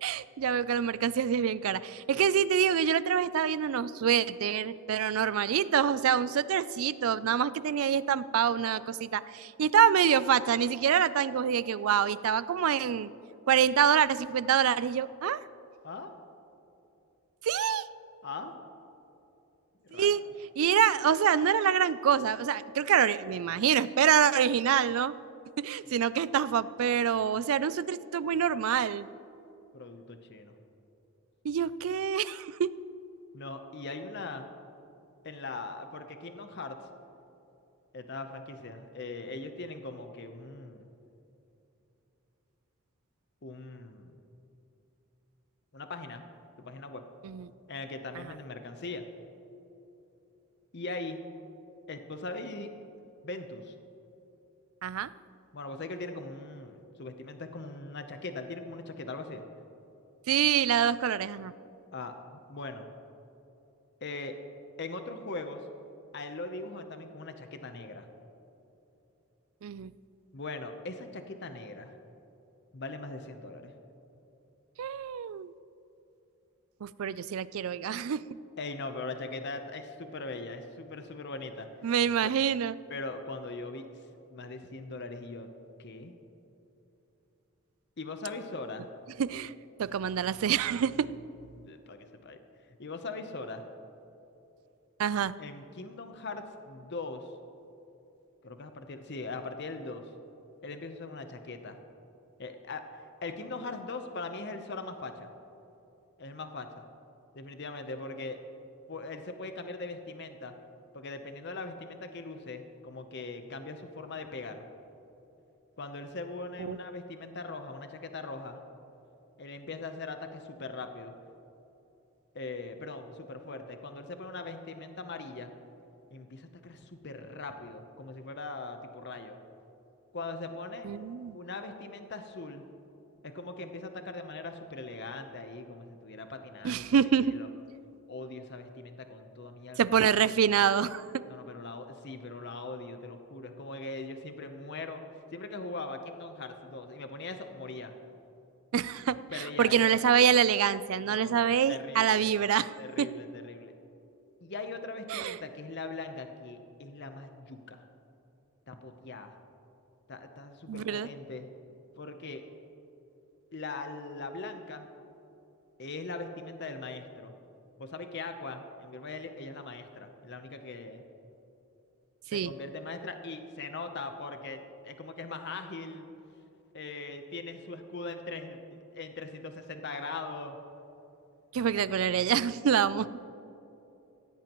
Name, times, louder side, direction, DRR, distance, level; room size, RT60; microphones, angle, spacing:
voice 1, 0.0-13.1 13.5-15.4 17.4-17.9 19.9-20.2 20.6-25.1 25.6-29.1 31.4-32.7 47.2-47.5 48.2-48.3 54.8-55.1 60.3-61.5 69.6-69.9 74.8-75.5 76.8-78.2 81.8-82.8 89.2-89.5 89.8-91.1 95.0-95.3 116.7-116.8 130.8-131.4 136.6-137.4 139.8-141.2 148.7-149.2 149.6-153.1 155.1-155.4 160.7-161.1 172.3-172.5 181.5-183.1, right 8 dB, 75° right, 17 dB, 0.4 m, -26 dB
voice 2, 18.2-18.6 19.8-20.2 29.7-30.5 33.3-34.5 35.2-36.8 37.9-40.9 43.4-44.2 45.7-46.2 46.6-47.0 47.7-49.1 50.7-51.3 51.9-52.7 53.2-53.7 55.5-59.4 61.9-62.9 64.0-64.3 64.8-65.6 66.1-68.1 70.3-71.9 72.7-73.7 78.6-81.7 82.2-82.3 82.9-83.9 84.3-85.5 85.8-86.1 88.0-88.9 91.5-92.4 92.8-93.6 95.4-97.3 98.4-100.1 100.6-101.8 102.4-105.3 106.2-106.9 107.4-108.4 108.9-110.6 110.9-114.6 115.8-118.6 119.4-121.1 122.3-125.5 126.1-129.4 130.1-130.9 131.3-132.6 133.2-137.5 138.1-139.9 141.3-145.0 145.3-147.9 149.3-150.0 151.0-152.2 152.8-153.7 154.4-157.8 158.7-159.3 160.1-161.5 162.0-162.4 163.5-164.9 165.8-167.3 167.8-171.0 172.3-176.1 176.7-180.6, left 3 dB, 50° left, 7 dB, 0.8 m, -40 dB
16.5 x 16.0 x 3.0 m, 2.9 s
head